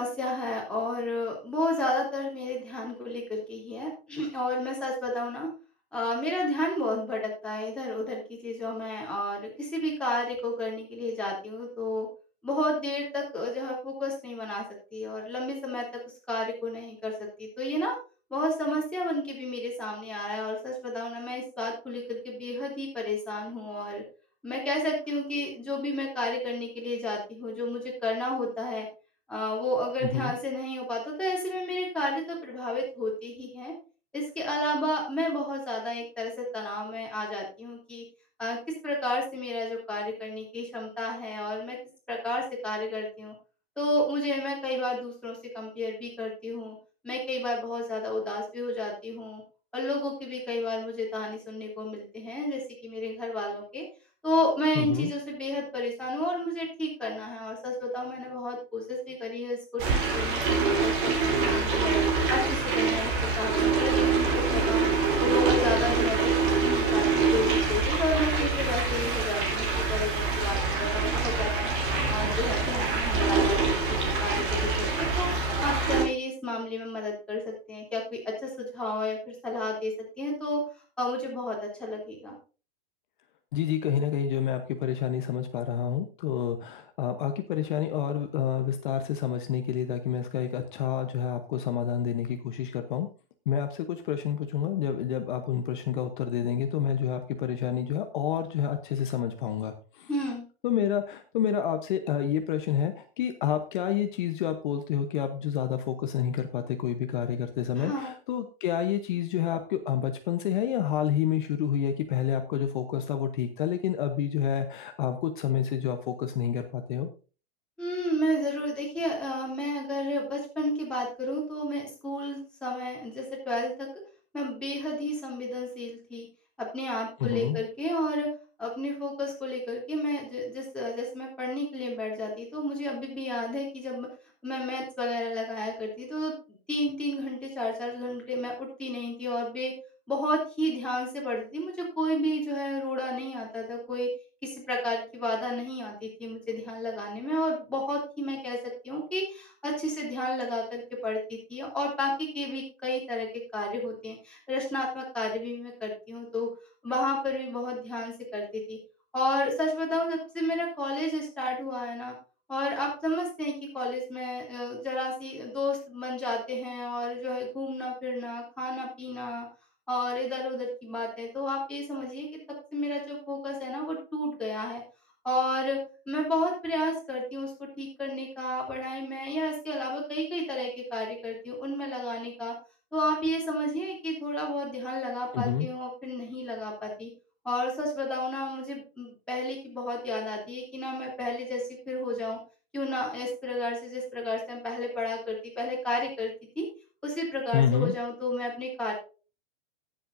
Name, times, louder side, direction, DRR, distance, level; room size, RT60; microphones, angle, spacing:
voice 1, 0.0-5.5 5.9-12.1 12.4-14.6 14.9-15.9 16.3-17.1 17.4-17.9 18.3-24.0 24.4-28.9 29.3-33.7 34.1-38.0 38.4-38.6 38.8-41.8 42.1-43.3 43.8-46.7 47.0-49.4 49.7-53.8 54.2-62.0 62.3-64.8 65.2-66.3 66.6-71.7 72.1-73.6 73.9-75.3 75.6-79.9 80.2-80.6 81.0-82.4 100.1-100.5 107.8-108.1 117.8-123.9 124.3-126.3 126.6-128.3 128.6-134.1 134.4-136.3 136.7-139.7 140.1-144.1 144.4-148.6 148.8-156.5 156.8-158.8 159.1-162.1 162.5-169.5 169.9-172.4 172.7-174.8 175.2-175.8 176.1-182.5 182.9-187.1 187.4-192.4 192.7-196.7 197.0-198.9, left 1 dB, 5° left, -4 dB, 3.2 m, -32 dB
voice 2, 54.7-55.1 83.5-93.1 93.5-100.1 100.6-117.1 127.2-127.6 185.3-185.7 197.5-198.0, left 9 dB, 50° left, 7 dB, 1.0 m, -29 dB
sound 1, 59.8-76.0, right 4 dB, 50° right, 4.0 m, -25 dB
18.5 x 7.7 x 2.6 m, 0.35 s
hypercardioid pair, 165°, 31 cm